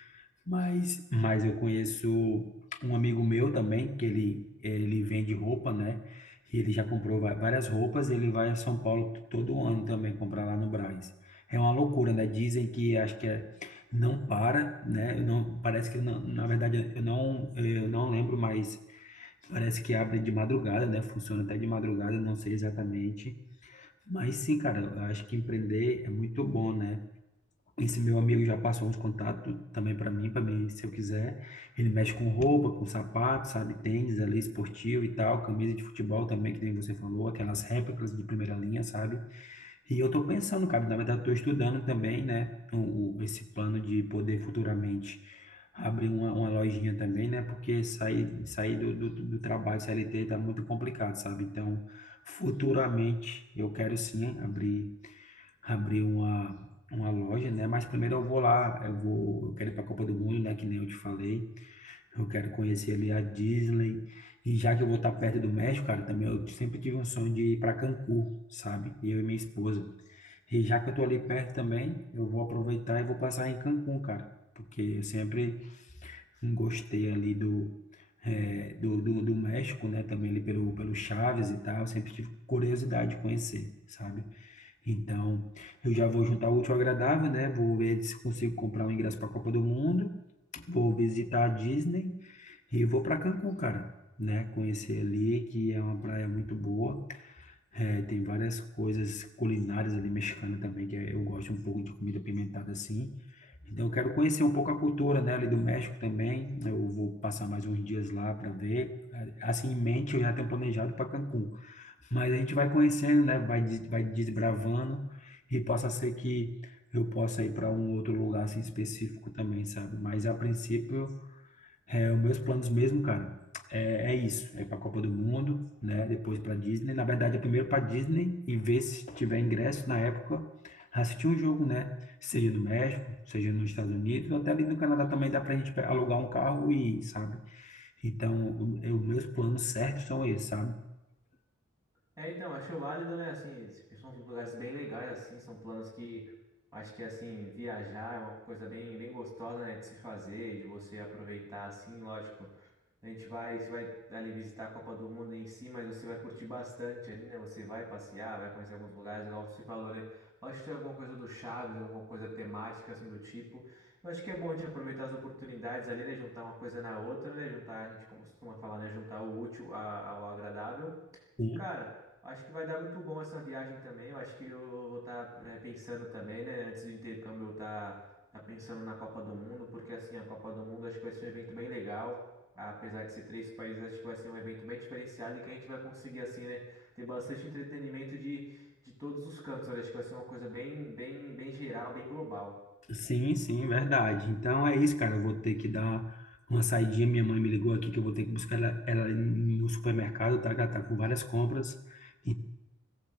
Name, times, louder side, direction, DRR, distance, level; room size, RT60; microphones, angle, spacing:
voice 1, 0.0-23.3 23.6-27.0 27.8-74.3 74.6-75.6 76.0-77.7 78.2-90.1 90.5-93.9 94.2-103.2 103.7-121.2 121.9-123.4 123.7-140.8 171.4-171.6 192.9-202.3, left 1 dB, 35° left, 4 dB, 1.9 m, -31 dB
voice 2, 142.2-146.2 146.7-152.7 153.0-170.9 171.6-171.9 172.2-178.0 178.3-182.2 182.6-192.6, equal, 15° right, -1 dB, 7.7 m, -42 dB
21.0 x 17.0 x 8.4 m, 0.99 s
head